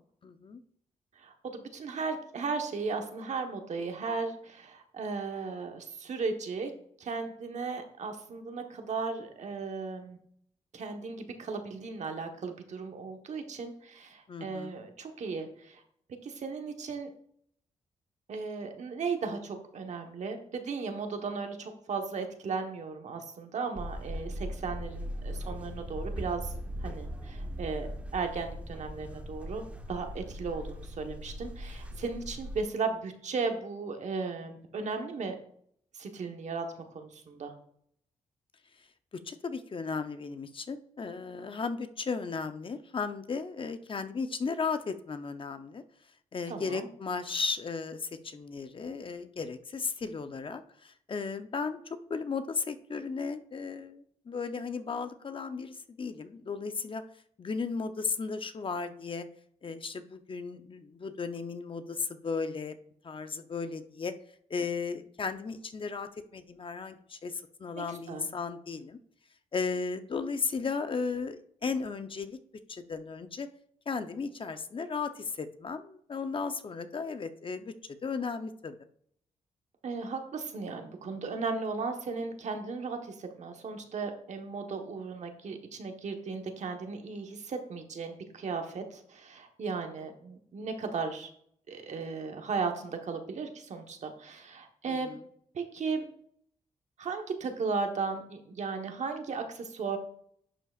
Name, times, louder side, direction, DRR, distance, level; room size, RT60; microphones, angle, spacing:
voice 1, 0.2-0.6 14.3-14.8 39.1-45.8 46.3-57.0 57.4-59.3 59.6-62.8 63.0-64.1 64.5-69.0 69.5-72.4 72.7-73.5 73.9-77.7 78.0-78.8 94.9-95.2, left 5 dB, 40° left, 9 dB, 0.7 m, -35 dB
voice 2, 1.2-6.7 7.0-10.2 10.7-15.8 16.2-17.1 18.3-26.5 26.8-35.4 35.9-36.6 36.9-37.5 46.5-46.9 67.7-68.3 79.8-91.3 91.7-95.1 95.5-96.0 97.0-100.0, right 4 dB, 60° right, 5 dB, 1.2 m, -36 dB
sound 1, 23.8-32.6, equal, 10° right, 0.9 m, -39 dB
11.0 x 5.5 x 2.4 m, 0.65 s
cardioid pair, 70°, 13 cm